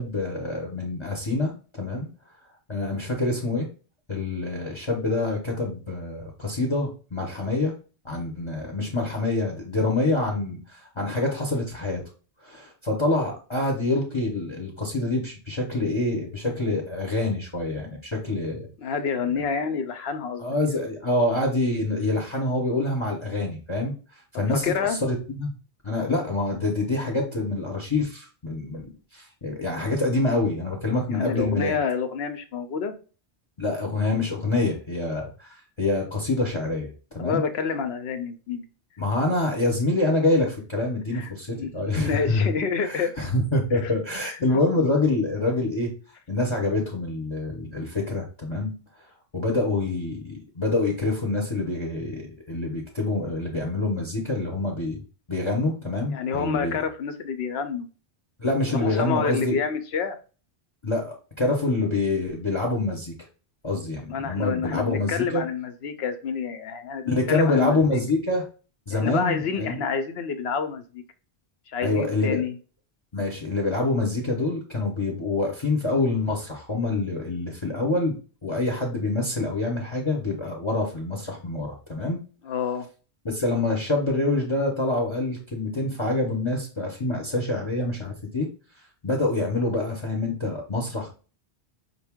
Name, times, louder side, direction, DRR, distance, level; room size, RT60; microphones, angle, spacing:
voice 1, 0.0-2.1 2.7-3.7 4.1-7.7 8.0-12.0 12.4-18.7 20.4-23.9 24.3-25.5 25.8-31.8 33.6-37.4 39.0-42.5 42.8-45.9 46.3-48.7 49.0-49.1 49.3-55.0 55.3-56.8 58.4-59.6 60.8-63.1 63.6-65.4 67.1-68.4 68.9-69.8 71.8-72.4 73.1-82.2 83.2-88.5 89.0-91.1, left 2 dB, 30° left, 0 dB, 0.8 m, -26 dB
voice 2, 18.8-20.5 24.6-25.0 31.1-32.9 37.2-38.7 41.1-43.3 43.8-43.9 44.4-44.5 56.1-57.9 58.7-60.2 64.1-68.0 69.0-71.0 71.7-72.6 82.4-82.9, left 6 dB, 75° left, 9 dB, 0.9 m, -28 dB
5.2 x 2.2 x 3.5 m, 0.36 s
omnidirectional pair, 1.1 m